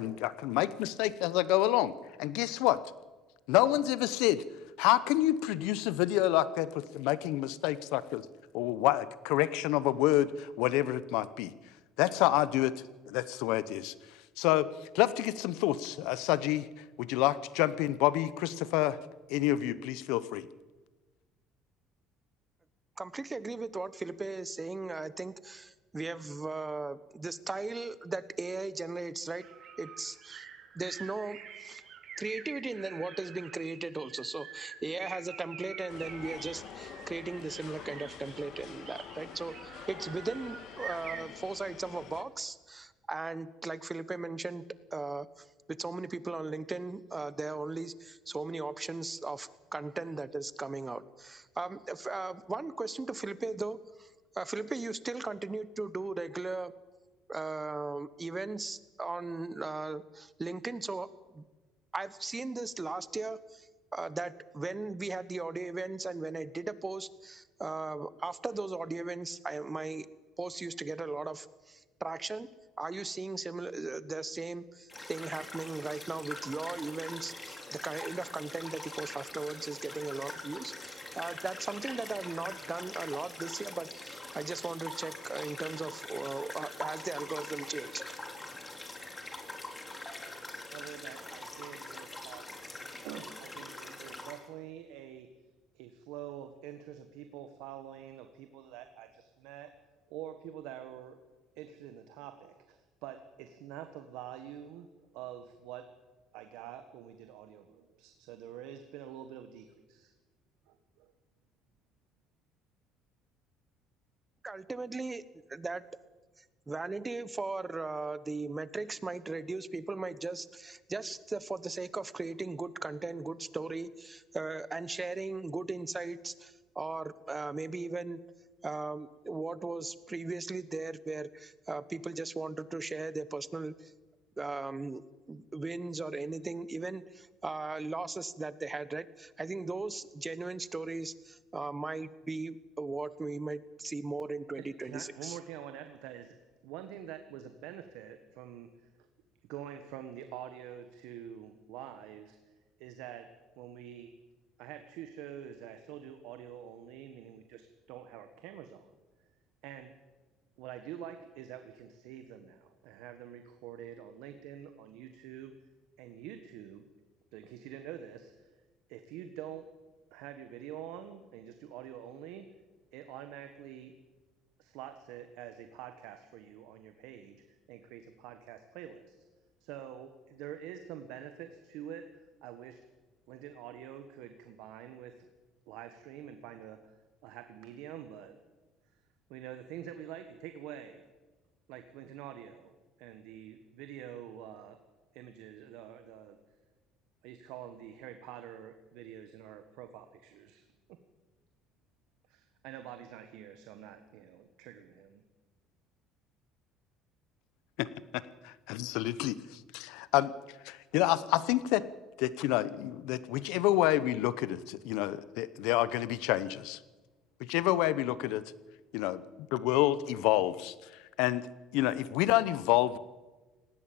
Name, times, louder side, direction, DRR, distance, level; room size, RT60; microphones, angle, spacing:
voice 1, 0.0-1.9 2.2-2.8 3.5-4.4 4.8-8.3 8.5-11.5 12.0-12.7 13.1-13.9 14.4-16.7 17.0-19.0 19.3-20.5 207.8-207.9 208.1-210.3 210.6-211.8 212.2-216.8 217.4-218.4 218.9-219.2 219.5-220.7 221.2-221.5 221.7-223.0, left 15 dB, 80° left, 18 dB, 0.9 m, -28 dB
voice 2, 23.0-29.5 29.8-30.5 30.7-31.8 32.2-44.6 44.9-56.7 57.3-61.4 61.9-70.1 70.4-72.5 72.8-88.0 114.4-115.2 115.5-115.8 116.4-128.2 128.6-133.9 134.4-135.0 135.3-145.4, right 3 dB, 20° right, 16 dB, 1.2 m, -38 dB
sound 1, 29.4-41.2, right 8 dB, 55° right, 2.3 m, -47 dB
sound 2, 35.9-42.2, left 9 dB, 65° left, 1.6 m, -47 dB
sound 3, 74.9-94.5, left 2 dB, 15° left, 3.7 m, -44 dB
voice 3, 90.7-92.7 93.0-95.3 95.7-99.7 100.1-101.2 101.5-105.9 106.3-110.1 110.7-111.1 144.5-146.4 146.6-148.7 149.5-153.3 153.6-154.1 154.6-158.9 159.6-159.9 160.6-165.5 166.0-166.9 167.3-168.5 168.9-169.6 170.1-172.5 172.9-173.9 174.6-179.2 179.6-182.1 182.4-182.8 183.3-185.2 185.7-186.9 187.2-188.4 189.3-191.1 191.7-194.8 195.1-196.4 197.2-201.0 202.3-205.2, right 10 dB, 80° right, 8 dB, 1.5 m, -46 dB
19.0 x 17.0 x 8.8 m, 1.2 s
supercardioid pair, 95°, 0 cm